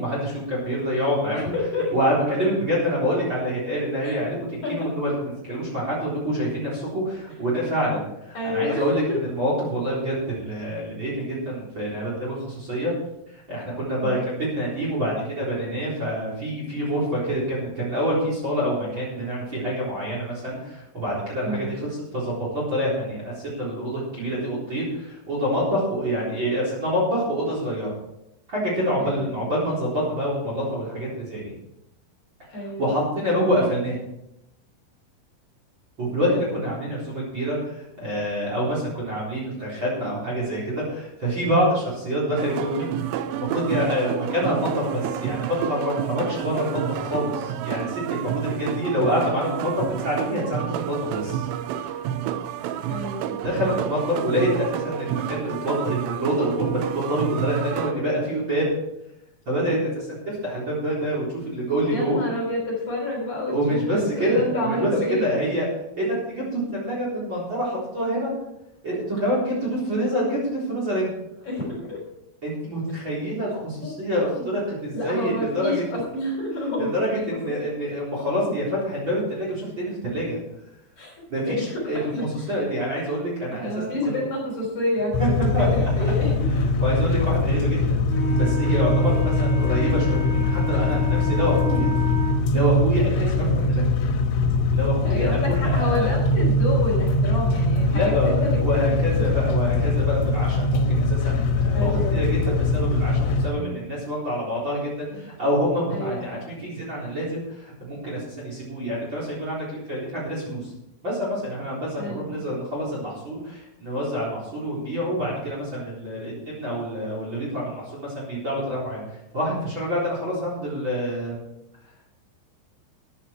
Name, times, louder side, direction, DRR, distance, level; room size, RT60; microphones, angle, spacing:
voice 1, 0.0-1.5 1.9-12.9 13.5-27.9 28.5-31.5 32.8-34.0 36.0-52.0 53.4-58.7 59.5-62.2 63.5-64.9 65.2-65.7 66.0-68.3 68.8-71.1 72.4-75.8 76.8-80.4 81.3-83.7 85.2-85.9 86.8-88.0 88.3-91.9 92.5-93.8 94.7-96.1 97.9-110.7 111.0-121.4, equal, 25° right, -5 dB, 4.2 m, -26 dB
voice 2, 1.3-1.9 4.0-4.1 4.6-4.9 8.3-8.8 9.1-9.2 14.0-14.2 21.4-21.7 29.0-29.4 32.5-32.9 36.3-36.5 52.9-53.4 61.9-65.3 71.4-72.0 73.8-73.9 74.3-74.6 74.9-77.1 77.4-77.7 81.0-81.1 81.5-82.5 83.5-86.6 93.1-93.8 95.0-98.5 98.8-99.3 99.6-99.8 101.7-102.3 103.5-103.7 105.1-105.3 105.9-106.4 112.0-112.4, left 2 dB, 40° left, -3 dB, 4.5 m, -29 dB
sound 1, 42.4-57.9, right 10 dB, 80° right, 2.5 m, -30 dB
sound 2, 85.1-103.5, left 2 dB, 85° left, 3.7 m, -22 dB
Wind instrument woodwind instrument, 88.1-92.4, left 5 dB, 70° left, 4.5 m, -31 dB
14.0 x 9.7 x 4.5 m, 0.85 s
omnidirectional pair, 5.6 m